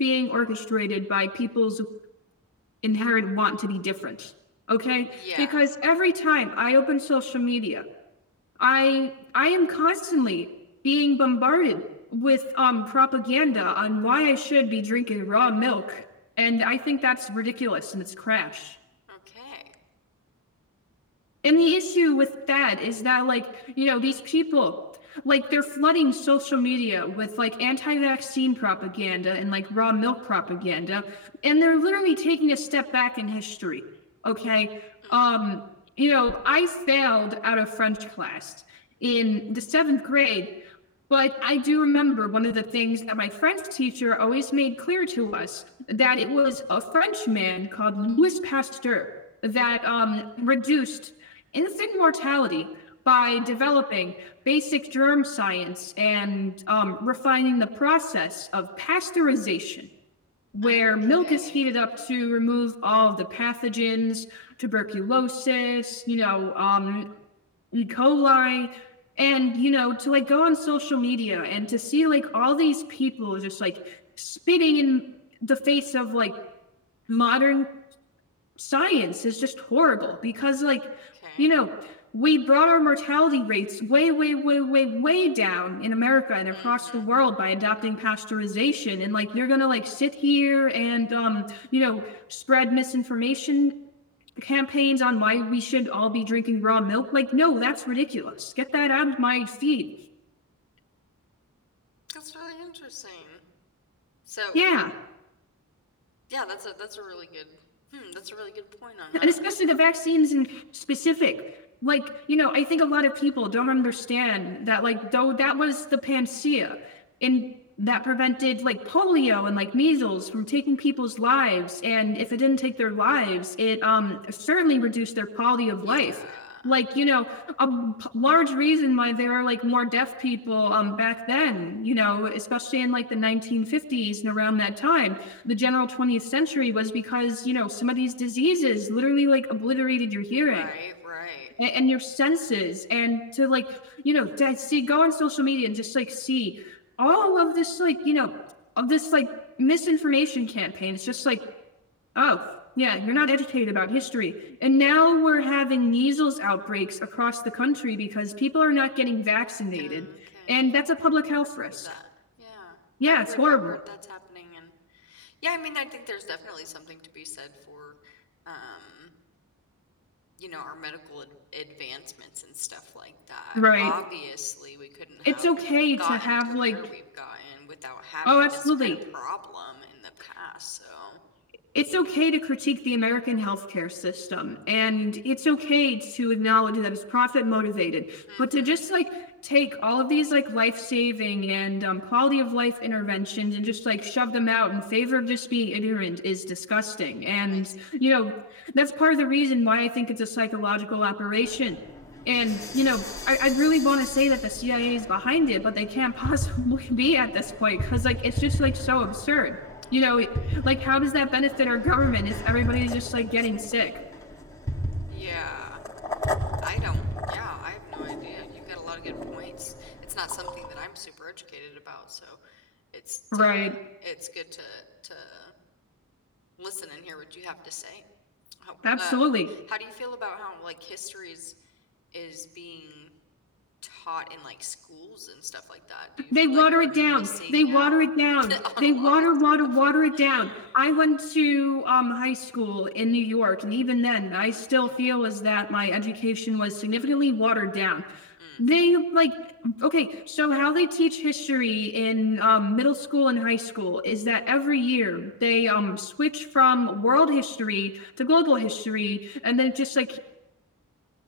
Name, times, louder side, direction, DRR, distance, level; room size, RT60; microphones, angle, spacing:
voice 1, 0.0-1.9 2.8-4.3 4.7-7.8 8.6-10.4 10.8-11.8 12.1-16.0 16.4-18.8 21.4-24.7 25.1-33.8 34.2-35.6 36.0-38.5 39.0-40.7 41.1-45.6 45.9-49.0 49.4-52.7 53.1-59.9 60.5-67.0 67.7-68.8 69.2-75.0 75.4-76.3 77.1-77.7 78.6-81.1 81.4-93.7 94.4-99.9 104.5-104.9 109.2-111.3 111.8-112.0 112.3-116.9 117.2-117.5 117.8-126.1 126.6-140.7 141.6-148.3 148.8-149.3 149.6-151.4 152.1-152.4 152.8-160.1 160.5-161.9 163.0-163.8 173.5-173.9 175.2-176.8 178.2-179.0 181.7-201.8 202.3-209.6 209.9-213.9 223.3-223.8 228.8-229.5 236.3-238.5 238.8-248.3 248.6-249.3 249.6-260.2, left 3 dB, 65° left, 0 dB, 2.5 m, -23 dB
voice 2, 5.1-5.7 19.1-19.6 35.0-35.3 53.4-53.6 60.6-62.1 81.2-81.5 86.5-87.0 102.1-103.4 104.3-104.6 106.3-107.6 107.9-109.3 125.8-126.7 140.4-141.5 159.7-160.7 161.6-162.0 162.4-162.8 163.1-169.1 170.4-175.5 176.0-181.2 188.3-188.8 197.5-197.9 209.8-210.0 210.4-210.6 215.1-215.8 216.6-225.5 226.6-228.0 228.6-231.5 232.1-233.1 233.8-238.1 238.4-239.1 239.6-239.7 240.1-240.8 244.4-245.1 248.4-248.6, left 5 dB, 80° left, 7 dB, 3.0 m, -38 dB
sound 1, 201.4-220.9, equal, 15° left, 4.1 m, -34 dB
28.0 x 22.0 x 9.6 m, 0.87 s
head